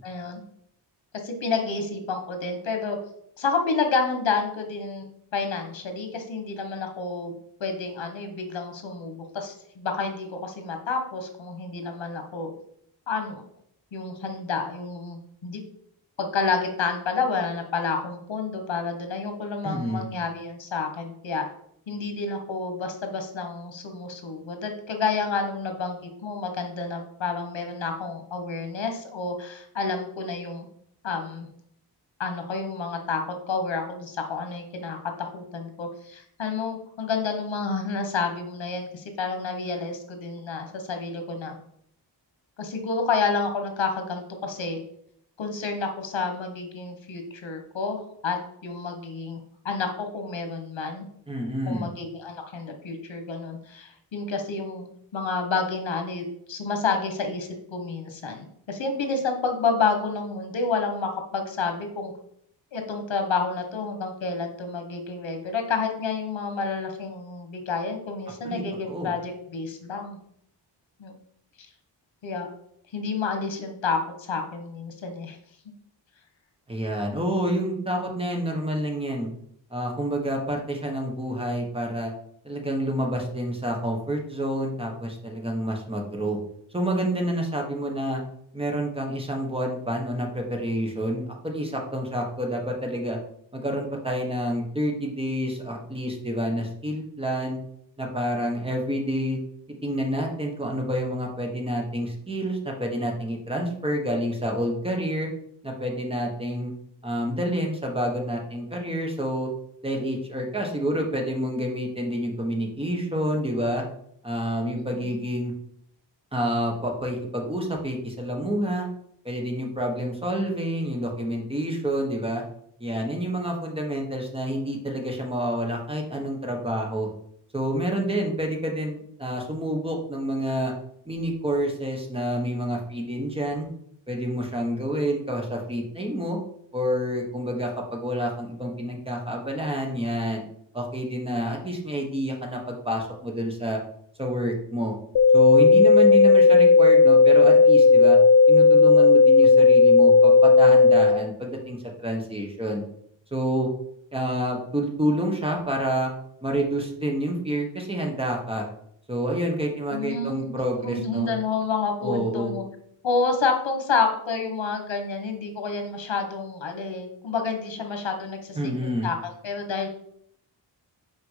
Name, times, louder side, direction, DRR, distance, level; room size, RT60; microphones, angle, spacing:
voice 1, 0.0-0.4 1.2-3.0 3.4-5.0 5.3-7.3 7.6-12.5 13.1-13.4 13.9-15.6 16.2-21.5 21.9-30.7 31.0-31.5 32.2-41.5 42.6-44.8 45.4-49.4 49.6-51.1 51.7-54.9 55.1-62.1 62.7-70.2 71.0-71.2 72.2-72.5 72.9-75.4 114.7-115.2 159.9-160.5 160.8-162.6 163.0-169.9, left 4 dB, 80° left, 5 dB, 1.5 m, -29 dB
voice 2, 19.6-20.1 51.3-51.9 68.4-69.1 76.7-79.3 79.7-82.1 82.4-86.4 86.7-88.2 88.5-93.2 93.5-97.6 98.0-99.4 99.8-105.3 105.6-106.7 107.0-109.5 109.8-113.8 114.2-115.5 116.3-118.9 119.2-122.4 122.8-127.1 127.5-130.7 131.0-133.7 134.1-136.4 136.7-140.4 140.7-143.8 144.2-144.9 145.3-148.2 148.5-152.8 153.3-153.7 154.1-156.1 156.4-158.7 159.1-161.3 162.0-162.5 168.5-169.1, equal, 10° right, 1 dB, 1.4 m, -28 dB
sound 1, 145.2-151.2, left 4 dB, 55° left, 0.7 m, -14 dB
6.2 x 4.5 x 5.7 m, 0.69 s
wide cardioid pair, 180°, 45 cm